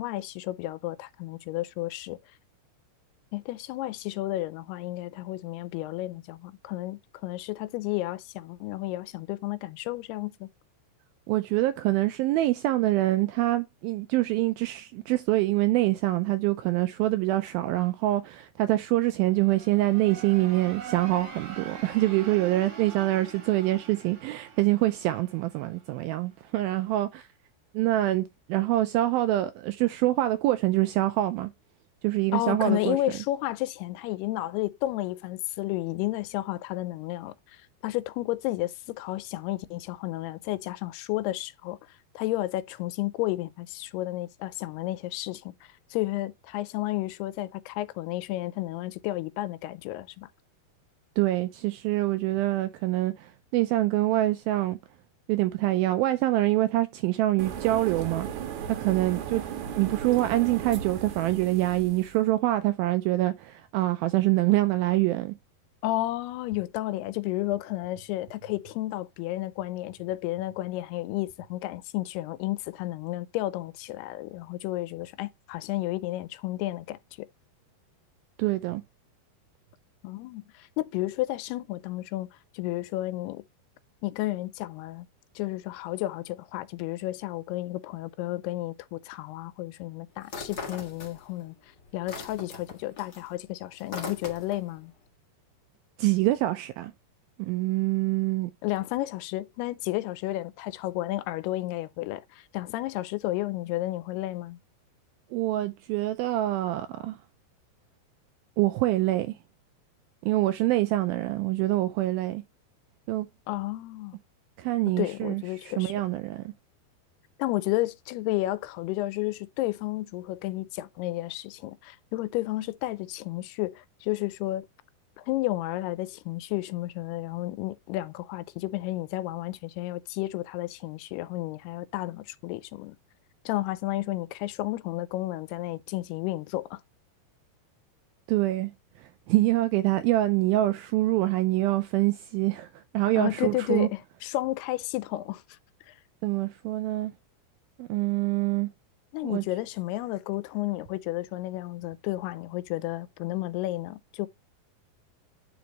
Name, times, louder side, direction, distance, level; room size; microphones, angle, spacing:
voice 1, 0.0-2.2 3.3-10.5 32.3-50.3 65.8-77.3 80.0-82.3 82.5-83.4 84.0-85.1 85.4-91.6 91.9-94.9 98.6-104.6 113.5-114.2 115.0-115.9 117.4-124.7 125.2-133.0 133.5-136.8 143.2-145.6 145.9-146.0 149.1-154.3, left 17 dB, 85° left, 2.5 m, -32 dB
voice 2, 11.3-27.3 27.7-31.5 32.0-33.0 51.2-54.8 55.3-58.3 58.8-59.5 59.8-65.3 78.4-78.8 96.0-96.9 97.4-98.5 105.3-107.2 108.6-109.3 110.2-112.4 113.1-113.3 114.6-116.5 138.3-138.7 139.3-143.9 146.2-147.1 147.8-148.7 149.2-149.4, right 16 dB, 85° right, 2.1 m, -25 dB
sound 1, 19.2-26.0, right 7 dB, 50° right, 1.9 m, -43 dB
sound 2, 57.4-62.2, right 8 dB, 65° right, 2.0 m, -36 dB
sound 3, 90.2-91.5 91.8-94.7, left 4 dB, 70° left, 0.9 m, -40 dB
9.3 x 5.2 x 2.9 m
omnidirectional pair, 4.6 m